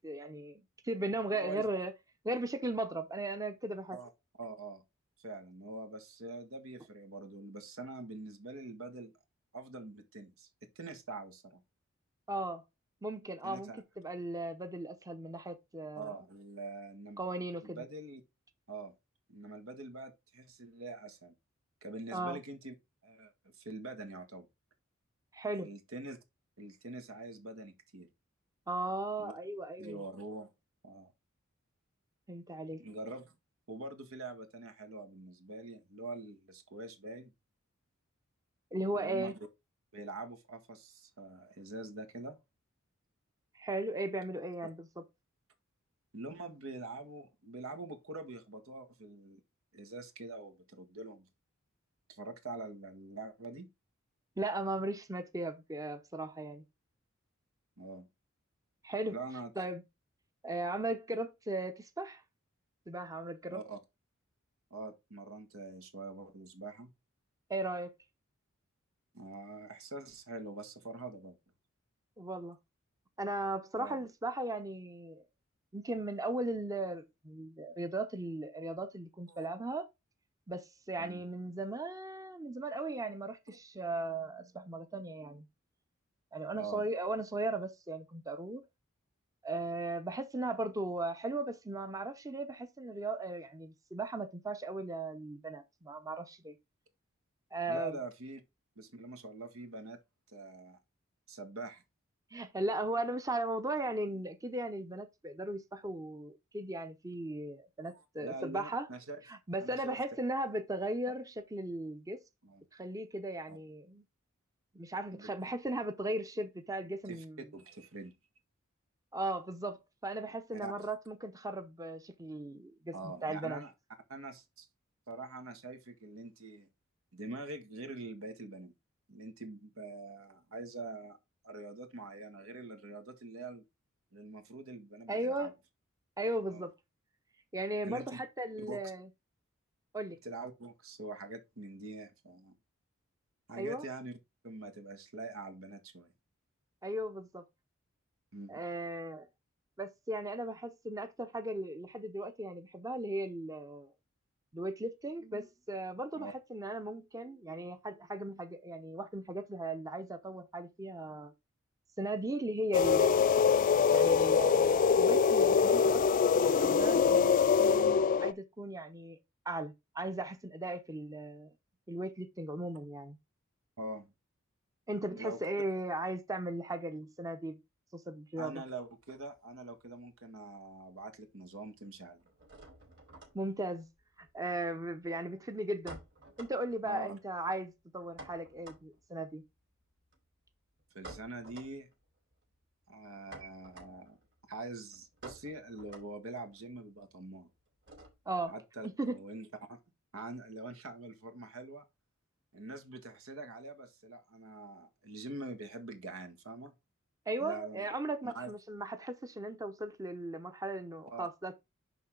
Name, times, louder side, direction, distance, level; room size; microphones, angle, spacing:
voice 1, 0.0-1.9 2.2-4.0 12.3-12.6 13.0-16.2 17.2-17.8 22.1-22.4 25.3-25.7 28.7-30.0 32.3-32.8 38.7-39.3 43.5-45.0 54.4-56.6 58.8-59.2 59.6-59.8 60.4-62.2 62.9-63.6 67.5-67.9 72.2-72.6 73.2-75.2 75.7-79.9 80.5-85.5 86.3-88.6 89.4-96.5 97.5-98.0 102.3-108.9 109.3-112.2 112.7-114.0 114.7-117.4 119.1-123.6 135.1-135.5 136.2-136.7 137.5-139.1 139.9-140.2 143.6-143.8 146.8-147.4 148.5-149.3 149.8-153.9 154.5-161.3 162.0-163.2 163.9-166.1 166.4-167.3 167.6-169.2 169.5-171.5 171.9-173.2 174.9-177.6 177.9-178.6 183.3-183.9 184.2-186.0 186.4-189.4 198.3-198.5 199.0-199.2 207.3-211.6, right 2 dB, 15° right, 0.7 m, -37 dB
voice 2, 1.3-1.6 3.9-4.1 4.4-4.8 5.2-9.1 9.5-10.5 10.8-11.6 13.4-13.8 16.0-17.2 17.6-18.2 18.7-18.9 19.3-21.3 21.8-22.7 23.0-24.5 25.6-26.2 26.6-28.1 29.2-29.3 29.8-30.5 30.8-31.1 32.8-33.3 33.7-37.3 38.9-39.3 39.9-42.4 46.1-49.4 49.7-51.3 52.1-53.7 57.8-58.1 59.1-59.5 63.5-63.8 64.7-66.9 69.1-71.4 73.7-74.0 79.3-79.4 81.0-81.2 86.5-86.8 97.7-98.4 98.8-100.0 100.3-100.8 101.3-101.8 107.8-109.2 109.6-110.0 112.4-112.6 113.5-113.6 115.1-115.3 117.1-117.2 117.5-118.1 120.5-120.7 122.9-123.7 124.1-124.7 125.1-126.7 127.1-128.7 129.1-131.2 131.4-133.6 134.1-135.5 136.5-136.6 137.8-138.2 138.6-138.8 140.2-142.6 143.5-144.2 144.4-146.1 148.3-148.6 156.2-156.3 173.8-174.1 175.2-175.4 178.4-182.2 186.9-187.2 190.9-191.9 192.9-194.2 194.5-197.5 198.5-199.8 200.1-201.9 202.5-206.7 207.4-207.8 208.2-208.5 211.1-211.3, right 2 dB, 90° right, 1.8 m, -44 dB
sound 1, 162.7-168.3, left 6 dB, 40° left, 0.3 m, -24 dB
sound 2, 178.9-180.2 180.5-181.2 181.4-198.5, right 2 dB, 55° right, 4.8 m, -54 dB
11.0 x 3.8 x 3.8 m
head